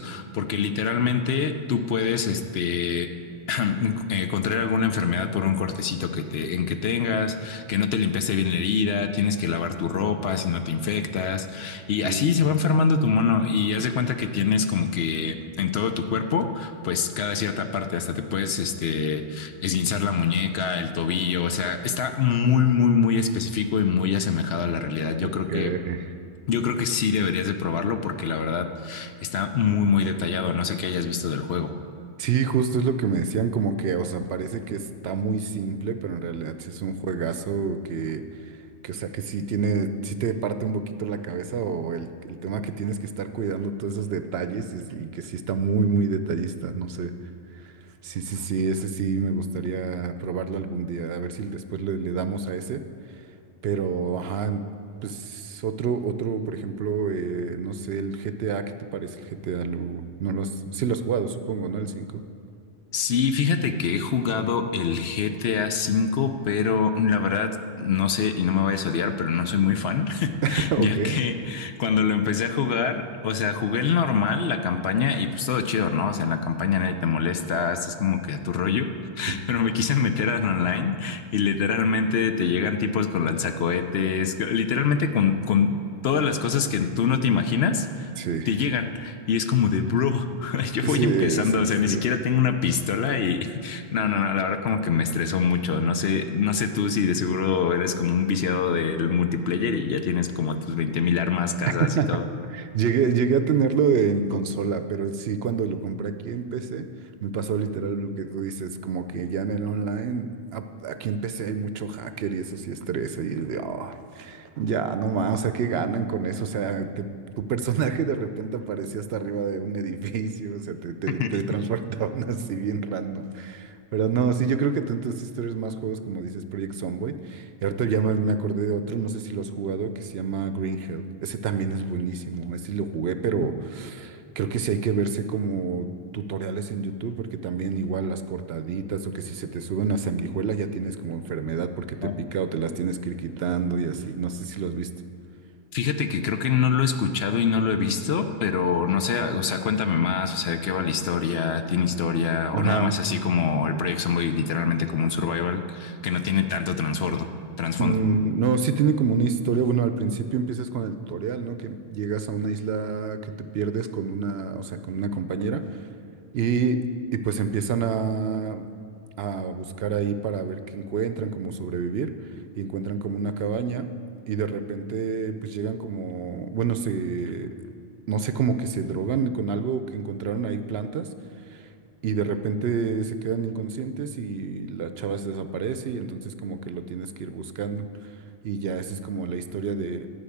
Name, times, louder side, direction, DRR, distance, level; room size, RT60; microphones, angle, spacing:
voice 1, 0.0-3.1 3.5-25.7 26.5-31.7 62.9-78.9 79.2-85.7 86.0-88.1 88.5-102.2 121.2-121.3 133.4-133.5 142.0-142.2 145.7-157.3 157.6-158.0, left 6 dB, 70° left, 8 dB, 0.9 m, -24 dB
voice 2, 25.2-26.1 32.2-38.6 38.8-47.1 47.5-47.7 48.0-52.8 53.6-54.7 55.0-62.2 70.4-71.2 79.3-79.4 88.2-88.5 90.8-92.1 101.8-102.2 102.5-106.9 107.2-117.1 117.4-144.9 152.5-153.0 157.8-165.9 166.3-166.8 167.1-168.7 169.2-172.1 172.6-173.9 174.3-177.6 178.1-181.1 181.5-181.7 182.0-187.9 188.4-190.1, right 6 dB, 70° right, 10 dB, 0.8 m, -28 dB
12.0 x 5.4 x 8.4 m, 2.6 s
omnidirectional pair, 1.2 m